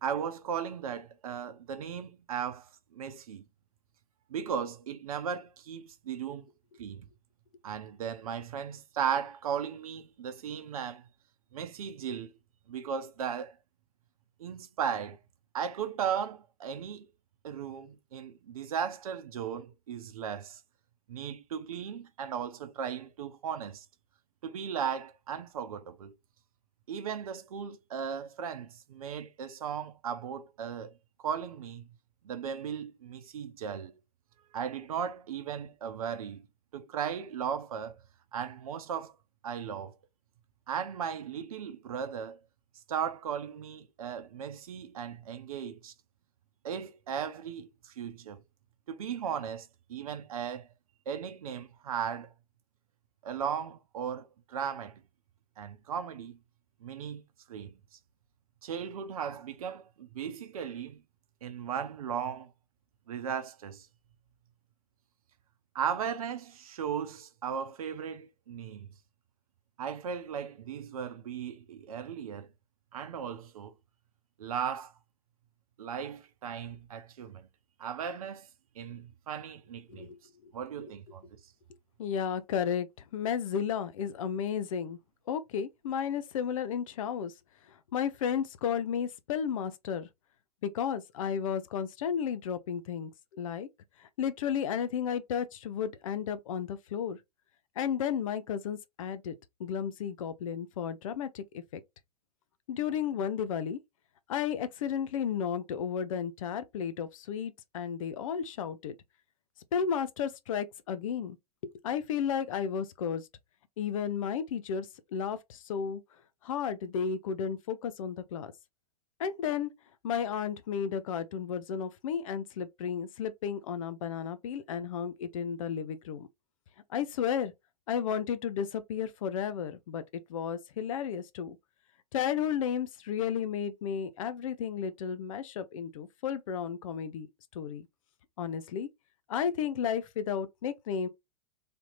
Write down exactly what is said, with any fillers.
I was calling that uh, the name of Messi because it never keeps the room clean. And then my friends start calling me the same name, Messi Jill, because that inspired. I could turn any room in disaster zone is less need to clean and also trying to honest to be like unforgettable. Even the school uh, friends made a song about uh, calling me the Bembil Missy Jal. I did not even uh, worry to cry, laugh, and most of I laughed. And my little brother start calling me uh, messy and engaged if every future. To be honest, even a, a nickname had a long or dramatic and comedy mini frames. Childhood has become basically in one long disasters. Awareness shows our favorite names. I felt like these were be earlier and also last lifetime achievement. Awareness in funny nicknames. What do you think on this? Yeah, correct. Mozilla is amazing. Okay, mine is similar in chows. My friends called me Spill Master because I was constantly dropping things. Like, literally anything I touched would end up on the floor. And then my cousins added Glumsy Goblin for dramatic effect. During one Diwali, I accidentally knocked over the entire plate of sweets and they all shouted, Spellmaster strikes again. I feel like I was cursed. Even my teachers laughed so hard they couldn't focus on the class. And then my aunt made a cartoon version of me and slipping, slipping on a banana peel and hung it in the living room. I swear, I wanted to disappear forever, but it was hilarious too. Childhood names really made me everything little mash up into full brown comedy story. Honestly, I think life without nickname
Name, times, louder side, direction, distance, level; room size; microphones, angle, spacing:
voice 1, 0.0-3.4 4.3-6.5 6.8-7.1 7.6-11.0 11.5-12.3 12.7-13.6 14.4-15.2 15.5-17.1 17.4-20.6 21.1-23.9 24.4-26.1 26.9-30.9 31.2-31.8 32.2-34.0 34.5-36.5 36.7-38.0 38.3-39.2 39.4-39.9 40.7-42.4 42.9-45.9 46.6-48.4 48.9-50.7 51.1-52.3 53.2-55.0 55.6-56.4 56.8-57.2 57.5-58.0 58.6-61.0 61.4-62.5 63.1-63.9 65.7-68.9 69.8-72.5 72.9-73.7 74.4-74.9 75.8-77.5 77.8-78.5 78.8-80.2 80.5-81.4, right 8 dB, 65° right, 0.7 m, -36 dB
voice 2, 82.0-82.9 83.1-85.0 85.3-87.3 87.9-90.1 90.6-93.1 93.4-93.7 94.0-97.2 97.8-99.3 99.6-101.8 102.7-103.8 104.3-108.9 109.7-111.4 111.6-113.3 113.8-116.0 116.4-118.5 119.2-119.7 120.0-126.3 126.9-127.5 127.9-130.0 130.3-131.6 132.1-137.3 137.5-137.9 138.4-138.9 139.3-141.1, left 7 dB, 55° left, 0.8 m, -33 dB
3.4 x 2.8 x 4.1 m
figure-of-eight pair, 100°, 20 cm